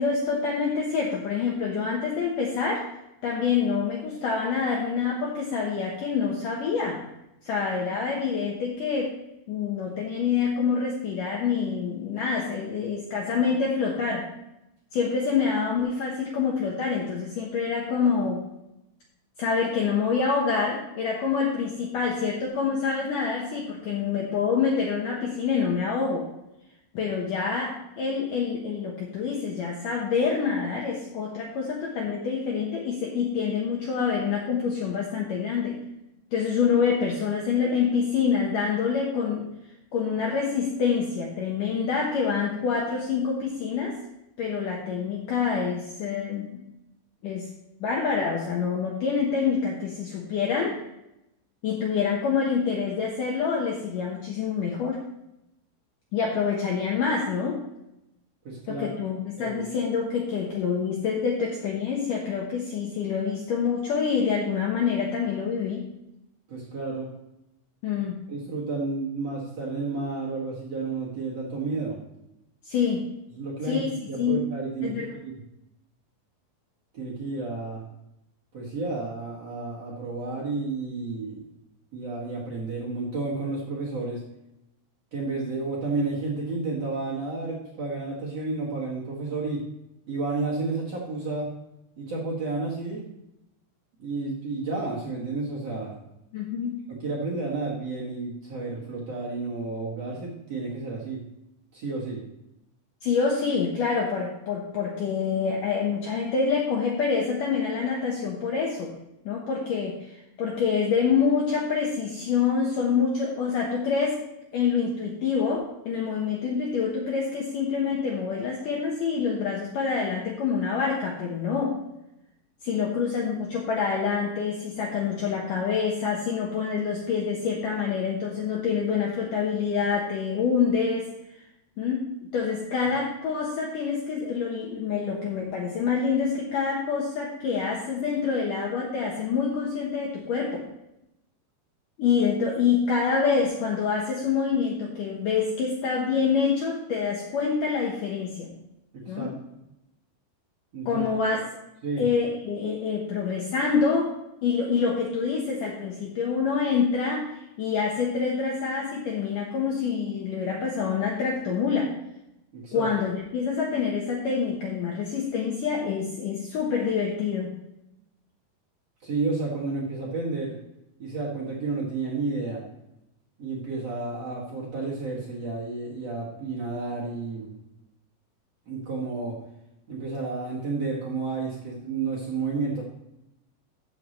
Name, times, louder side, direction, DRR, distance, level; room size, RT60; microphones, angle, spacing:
voice 1, 0.0-2.8 3.2-7.0 7.4-9.1 9.5-14.3 14.9-18.4 19.4-26.3 26.9-35.8 36.3-39.5 39.9-44.0 44.4-46.6 47.2-47.5 47.8-50.8 51.6-55.0 56.1-57.6 58.7-65.9 67.8-68.2 72.7-73.0 73.7-74.4 74.8-75.2 96.3-96.8 103.0-108.9 109.3-110.0 110.4-114.2 114.5-121.8 122.6-131.1 131.8-132.0 132.3-140.6 142.0-148.5 149.1-149.3 150.9-151.4 152.0-154.1 154.4-157.3 157.6-161.9 162.7-167.5, left 6 dB, 85° left, -2 dB, 1.8 m, -26 dB
voice 2, 58.4-58.9 59.4-59.6 66.5-67.1 68.3-72.0 73.3-75.4 76.9-77.8 78.5-81.4 81.9-84.2 85.1-89.6 90.1-91.5 92.0-93.0 94.0-95.9 96.9-101.2 101.7-102.2 132.8-132.9 148.9-149.3 150.7-151.0 151.8-152.1 162.5-162.9 169.0-170.6 171.0-172.6 173.4-177.5 178.7-179.4 179.9-182.8, right 3 dB, 50° right, -5 dB, 2.1 m, -31 dB
14.5 x 6.7 x 3.1 m, 0.87 s
omnidirectional pair, 5.6 m